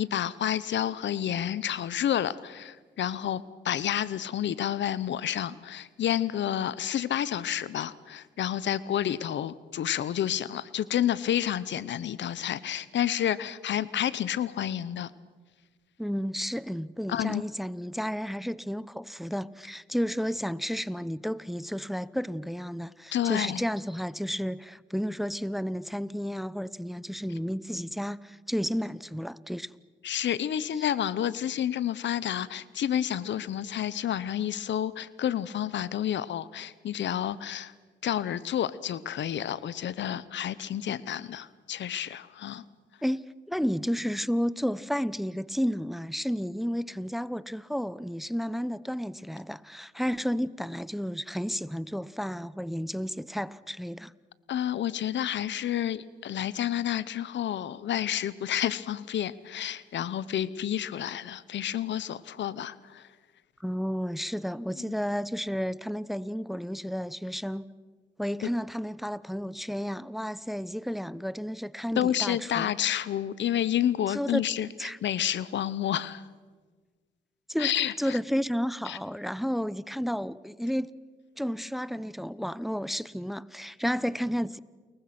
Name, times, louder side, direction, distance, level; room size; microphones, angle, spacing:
voice 1, 0.0-15.1 17.1-17.4 23.1-23.6 30.0-37.7 38.0-42.6 54.5-63.0 72.0-74.7 75.0-76.2 77.6-78.2 78.9-79.0, left 10 dB, 80° left, 0.9 m, -30 dB
voice 2, 16.0-29.7 30.8-30.9 43.0-54.1 63.6-67.7 68.2-72.7 74.1-74.5 74.8-75.0 77.5-80.9 81.4-84.6, equal, ahead, 0.9 m, -32 dB
30.0 x 22.0 x 6.0 m
cardioid pair, 55°, 19 cm